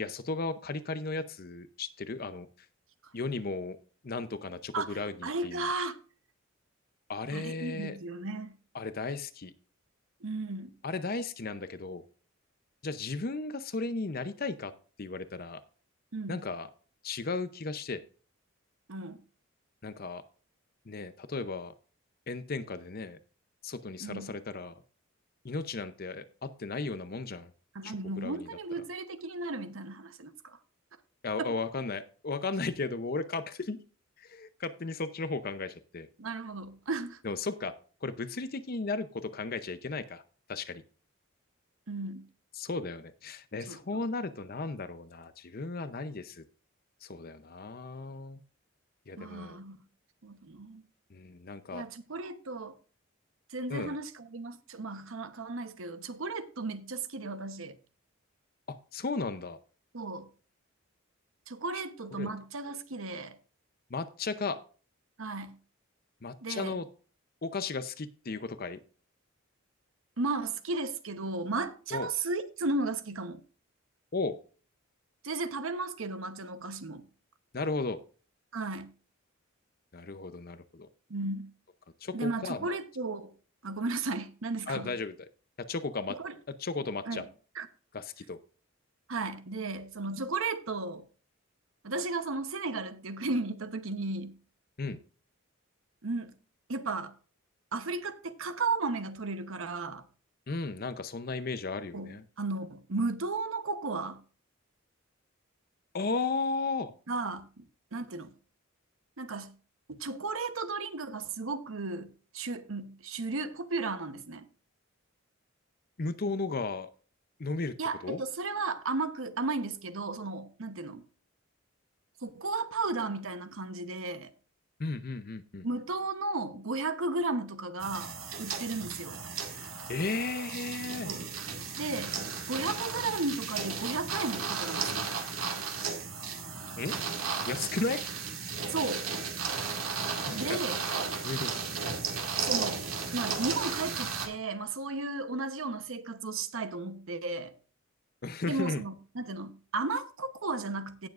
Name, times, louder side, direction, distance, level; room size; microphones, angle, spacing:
voice 1, 0.0-2.5 3.1-3.8 4.0-5.7 7.1-8.0 8.7-9.5 10.8-12.0 12.8-14.7 15.0-15.6 16.3-16.7 17.0-18.0 19.8-20.2 20.9-21.7 22.3-23.2 23.6-24.7 25.4-27.5 27.8-28.4 31.2-33.8 34.2-36.1 37.2-37.7 38.0-40.2 40.5-40.8 42.6-46.4 47.0-48.4 49.1-49.6 51.1-51.8 53.7-54.0 58.7-59.6 62.2-62.3 63.9-64.6 66.2-66.9 67.4-68.8 71.9-72.1 74.1-74.4 77.5-78.0 79.9-80.9 82.0-82.8 84.7-85.1 85.7-86.2 86.5-87.3 87.9-88.4 94.8-95.0 100.5-102.2 105.9-106.9 116.0-116.9 117.4-117.7 118.0-118.2 124.8-125.7 129.5-131.1 136.8-137.0 137.5-138.1 140.3-140.6 141.2-141.5 148.2-148.8, left 3 dB, 45° left, 0.7 m, -35 dB
voice 2, 4.7-6.0 7.3-8.6 10.2-10.7 16.1-16.4 18.9-19.2 24.0-24.3 27.7-30.6 31.4-31.5 36.2-37.2 41.9-42.3 43.7-43.8 49.2-49.9 50.2-50.8 51.7-52.7 53.5-57.8 59.9-60.3 61.5-63.4 65.2-65.6 66.4-66.8 70.2-73.4 75.2-77.1 78.5-78.9 81.1-81.5 82.1-83.3 83.6-84.9 86.1-86.3 87.1-87.3 87.5-87.7 89.1-91.1 91.8-94.4 96.0-96.3 96.7-97.1 97.7-100.1 101.9-104.2 107.1-107.6 107.9-108.3 109.2-109.5 109.9-114.4 117.8-121.0 122.2-124.3 125.6-129.2 131.0-131.3 131.8-132.2 132.5-135.1 138.7-139.1 140.3-140.8 142.4-142.8 143.1-147.5 148.4-151.1, right 3 dB, 70° right, 1.0 m, -34 dB
sound 1, 127.8-144.3, right 5 dB, 90° right, 1.9 m, -35 dB
17.0 x 7.1 x 2.5 m
head